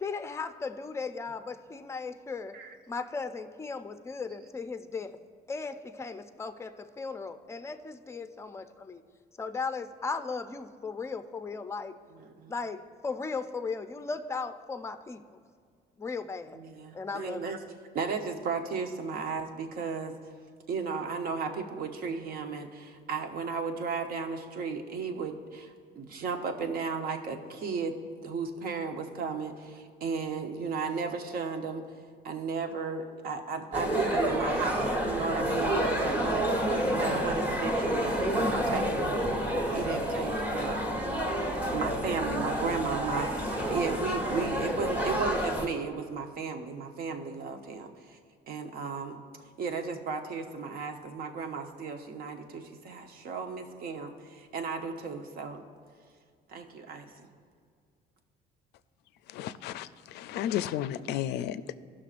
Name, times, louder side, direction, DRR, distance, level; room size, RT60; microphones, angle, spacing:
voice 1, 0.0-2.6 2.9-5.2 5.5-9.0 9.4-11.9 12.5-15.4 16.0-16.6 16.9-17.4, left 4 dB, 15° left, 8 dB, 0.5 m, -37 dB
voice 2, 12.1-12.5 16.5-17.6 17.9-20.1 20.7-28.0 28.2-31.8 32.2-40.9 41.4-48.2 48.5-49.2 49.6-55.6 56.5-57.1, right 5 dB, 60° right, 5 dB, 1.0 m, -35 dB
sound 1, 33.7-45.7, right 1 dB, 10° right, 1.3 m, -29 dB
voice 3, 59.3-61.6, left 11 dB, 80° left, 15 dB, 0.4 m, -33 dB
16.0 x 6.2 x 2.5 m, 2.1 s
cardioid pair, 110°, 17 cm